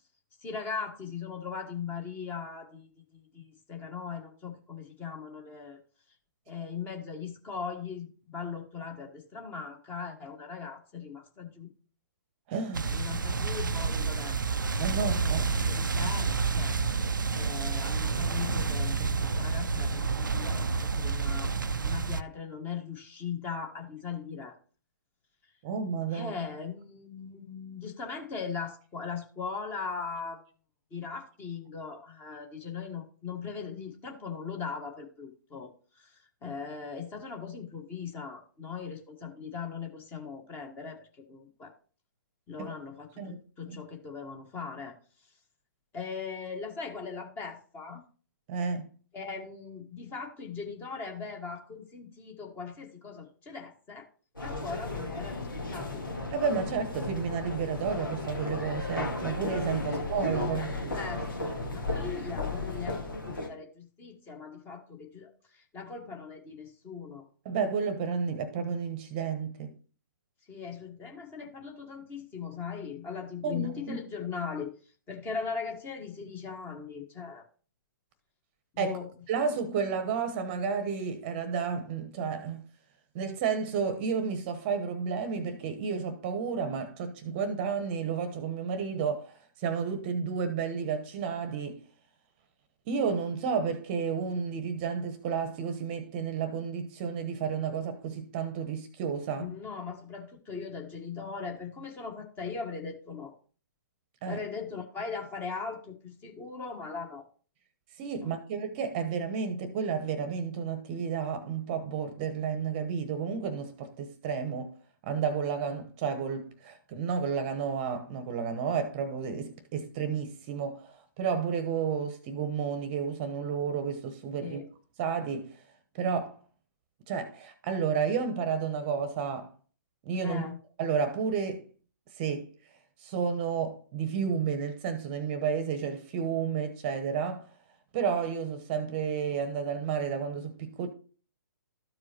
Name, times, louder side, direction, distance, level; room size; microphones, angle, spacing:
voice 1, 0.4-5.8 6.5-11.7 12.9-14.4 15.1-16.8 17.3-21.5 21.8-24.5 26.1-30.4 30.9-41.0 41.3-41.8 42.5-44.9 45.9-48.0 49.1-54.1 54.4-56.1 59.8-67.2 70.5-74.7 75.1-77.4 78.7-79.1 99.4-103.3 104.3-107.2 108.2-108.3 124.4-124.6 130.2-130.6, left 5 dB, 15° left, 1.5 m, -39 dB
voice 2, 12.5-12.9 14.8-15.4 25.6-26.3 42.6-42.7 43.2-43.4 43.7-43.8 48.5-48.9 56.3-60.9 67.4-69.7 73.4-74.0 78.8-79.0 79.3-82.6 83.1-91.8 92.9-99.5 104.2-104.4 108.0-114.7 115.0-124.6 125.0-125.5 125.9-126.4 127.1-129.5 130.0-130.4 130.8-131.6 132.2-132.5 133.0-137.4 137.9-140.9, right 6 dB, 30° right, 1.0 m, -31 dB
sound 1, 12.7-22.2, right 4 dB, 70° right, 0.5 m, -29 dB
metro leaving, 54.4-63.5, left 2 dB, 80° left, 2.1 m, -34 dB
13.5 x 4.8 x 2.9 m
figure-of-eight pair, 125°, 11 cm